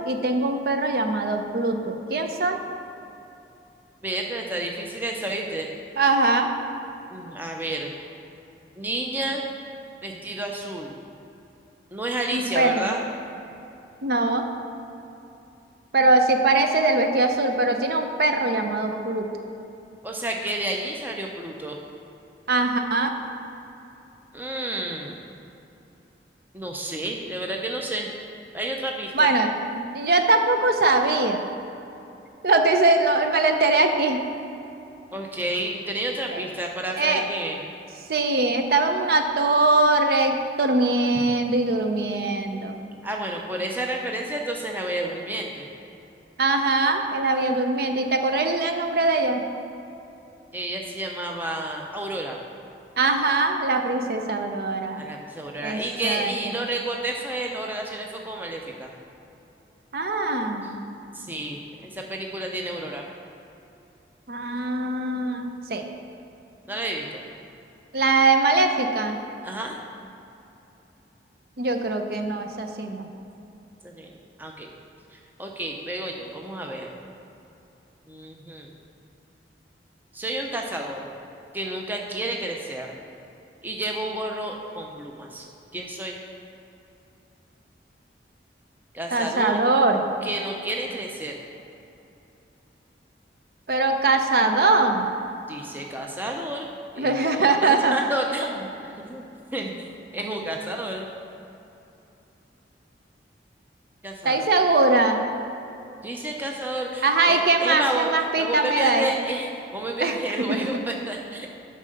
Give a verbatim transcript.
Y tengo un perro llamado Pluto. ¿Quién soy? Bien, está difícil eso, ¿viste? Ajá. A ver. Niña, vestido azul. No es Alicia, pero, ¿verdad? No. Pero sí parece del vestido azul, pero tiene un perro llamado Pluto. O sea que de allí salió Pluto. Ajá. Mmm. No sé, de verdad que no sé. Hay otra pista. Bueno, yo tampoco sabía. Lo dice, lo, me lo enteré aquí. Ok, tenía otra pista para saber eh, qué. Sí, estaba en una torre durmiendo y durmiendo. Ah, bueno, por esa referencia entonces la Bella Durmiente. Ajá, es la Bella Durmiente. ¿Y te acuerdas el nombre de ella? Ella se llamaba Aurora. Ajá, la princesa Aurora. Ah, la princesa Aurora. Y que y lo recordé fue, lo relacioné fue con Maléfica. Ah. Sí, esa película tiene Aurora. Ah, sí. ¿No la he visto? ¿La de Maléfica? Ajá. Yo creo que no, es así, no. Es así. Ah, ok. Ok, luego yo, vamos a ver. Uh-huh. Soy un cazador que nunca quiere crecer y llevo un gorro con plumas. ¿Quién soy? Cazador, cazador que no quiere crecer. Pero cazador. Dice cazador. Es un cazador. Es un cazador. Cazador. ¿Estáis segura? Dice cazador. Ajá, ¿y qué más? ¿Qué más pista me da? ¿Cómo me pides el juego?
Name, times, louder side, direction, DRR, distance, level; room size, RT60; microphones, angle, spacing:
voice 1, 0.0-2.6 6.0-6.5 12.3-12.9 14.0-14.4 15.9-19.3 22.5-23.1 29.1-29.5 29.8-31.4 32.4-34.2 36.3-36.4 37.0-37.2 38.1-42.8 46.4-49.4 53.0-55.0 55.6-56.3 59.9-60.8 64.3-65.8 67.9-69.2 71.6-73.1 89.1-90.0 93.7-95.1 97.0-97.9 104.2-105.2 107.0-109.1 110.0-110.2 110.5-110.6, right 3 dB, 55° right, 5 dB, 0.6 m, -21 dB
voice 2, 4.0-5.7 7.1-7.9 8.8-9.5 10.0-11.0 11.9-13.0 20.0-21.8 24.3-25.2 26.5-28.1 28.5-29.3 35.1-37.6 43.0-45.7 50.5-52.4 54.9-58.9 60.6-60.7 61.1-61.6 61.9-63.0 66.7-67.2 69.4-69.8 73.8-74.7 75.1-76.9 78.1-78.7 80.1-81.0 81.5-82.9 83.6-85.5 85.7-86.2 88.9-89.6 90.2-91.3 95.5-96.7 96.9-99.3 99.5-101.1 104.0-104.5 106.0-108.1 108.4-111.5, right 1 dB, 10° right, 1 dB, 0.6 m, -30 dB
7.4 x 5.5 x 6.4 m, 2.8 s
head